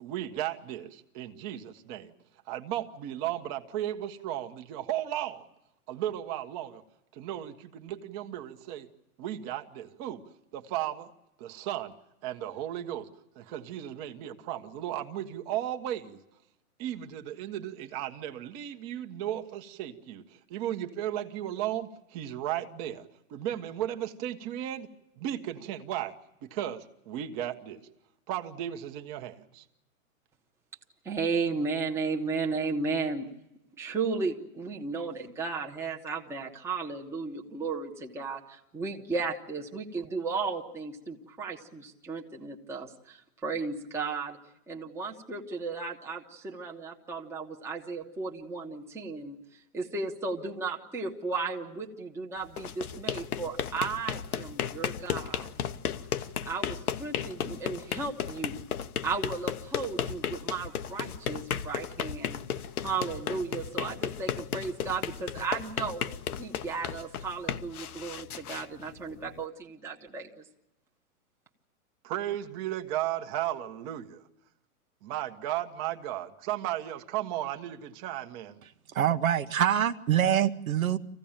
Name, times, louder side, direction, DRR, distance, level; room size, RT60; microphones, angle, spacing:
voice 1, 0.0-2.1 2.5-5.4 5.9-6.8 7.1-8.9 9.2-10.2 10.5-11.1 11.4-11.9 12.2-13.1 13.3-16.2 16.8-24.9 25.2-27.9 28.3-29.6 72.0-74.2 75.0-78.6, right 12 dB, 30° right, 6 dB, 1.3 m, -35 dB
voice 2, 31.0-33.3 33.8-44.4 44.7-55.5 56.4-58.6 59.0-62.4 62.8-66.1 66.4-70.4, right 4 dB, 5° right, 0 dB, 1.2 m, -34 dB
sound 1, 52.4-69.4, left 8 dB, 85° left, 1.0 m, -35 dB
voice 3, 78.9-81.0, right 10 dB, 70° right, 8 dB, 1.2 m, -25 dB
26.0 x 16.0 x 8.9 m, 0.89 s
hypercardioid pair, 150°, 43 cm